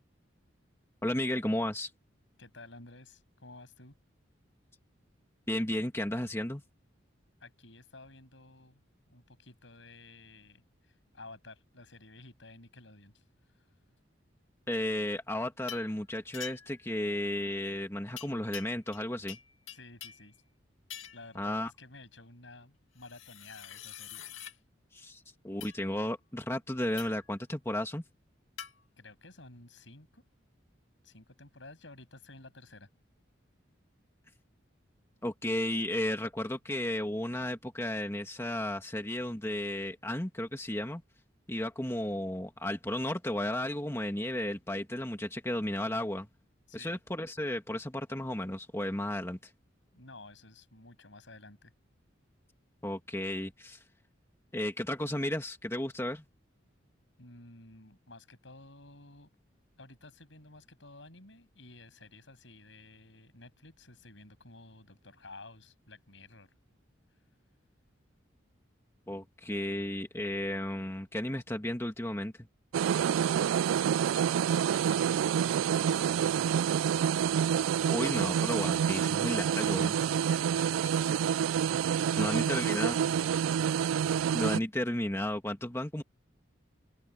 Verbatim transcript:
Hola Miguel, ¿cómo vas? ¿Qué tal, Andrés? ¿Cómo vas tú? Bien, bien, ¿qué andas haciendo? Aquí he estado viendo un poquito de Avatar, la serie viejita de Nickelodeon. Eh, Avatar, el muchacho este que maneja como los elementos, algo así. Sí, sí, sí. La verdad Ah, es que me he hecho una maratoneada de esa serie. uy, tengo ratos de verme. ¿Cuántas temporadas son? Creo que son cinco, cinco temporadas y ahorita estoy en la tercera. Ok, eh, recuerdo que hubo una época en esa serie donde Anne, creo que se llama, iba como al Polo Norte o era algo como de nieve, el país de la muchacha que dominaba el agua. ¿Eso es Sí, por ese, por esa parte más o menos, o es más adelante? no, eso es mucho más adelante. Ok. Eh, ¿qué otra cosa miras? ¿Qué te gusta ver? Mm, más que todo, ahorita estoy viendo más que todo anime y de series así de Netflix estoy viendo como Doctor House, Black Mirror. Ok, em, ¿qué anime estás viendo últimamente? Uy, no, pero One Piece es muy largo. No han ni terminado. No han ni terminado. ¿Cuántos van? Como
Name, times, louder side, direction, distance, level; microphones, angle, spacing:
voice 1, 1.0-1.9 5.5-6.6 14.7-19.4 21.4-21.7 24.9-28.0 35.2-41.0 41.5-46.3 46.7-49.5 52.8-53.8 54.5-56.2 69.1-72.3 77.9-79.9 82.2-83.0 84.3-86.0, left 1 dB, 15° left, 1.9 m, -33 dB
voice 2, 2.4-4.0 7.4-8.8 9.1-13.2 13.5-13.7 19.7-20.4 21.1-24.2 29.0-30.2 31.0-32.9 46.7-47.0 49.9-51.7 57.2-59.3 59.8-66.5 73.7-76.7 79.6-83.3, left 2 dB, 70° left, 7.7 m, -52 dB
sound 1, 15.7-16.0 16.3-16.8 18.2-19.0 19.3-20.3 20.9-21.3 23.0-24.6 25.6-25.8 27.0-27.3 28.6-28.7, left 10 dB, 90° left, 2.3 m, -45 dB
sound 2, 72.7-84.6, right 8 dB, 90° right, 0.3 m, -28 dB
head